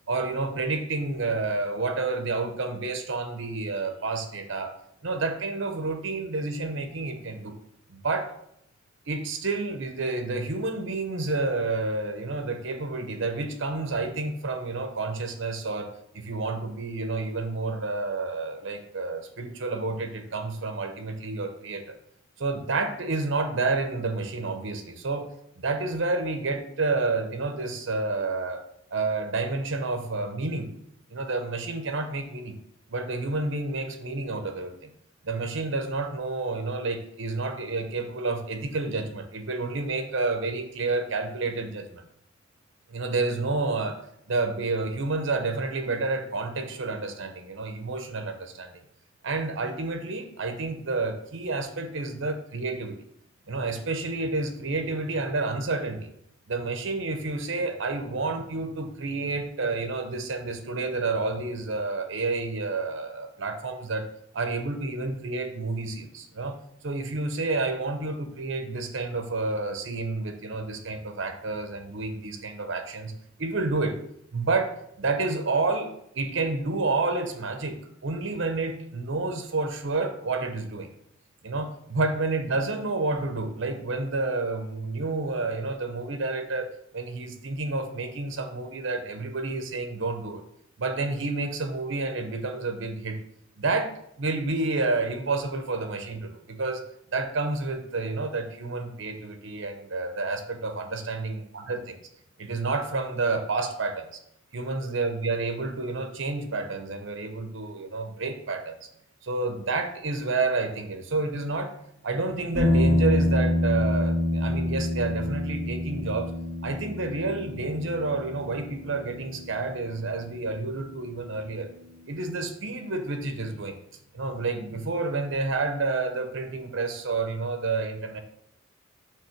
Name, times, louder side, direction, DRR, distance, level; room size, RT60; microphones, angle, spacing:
voice 1, 0.1-4.7 5.0-7.6 7.9-8.3 9.1-22.0 22.4-25.3 25.6-28.6 28.9-30.7 31.1-32.5 32.9-34.9 35.2-42.1 42.9-44.0 44.3-48.7 49.2-53.0 53.5-56.1 56.5-66.6 66.8-73.1 73.4-74.0 74.3-80.9 81.4-86.7 86.9-90.4 90.8-93.2 93.6-93.9 94.2-96.8 97.1-101.8 102.4-104.2 104.5-108.8 109.2-111.7 112.0-116.3 116.6-121.7 122.1-123.8 124.1-128.2, right 3 dB, 65° right, 7 dB, 0.8 m, -29 dB
sound 1, 112.5-120.9, left 1 dB, ahead, 2.2 m, -27 dB
5.7 x 3.5 x 5.0 m, 0.73 s
head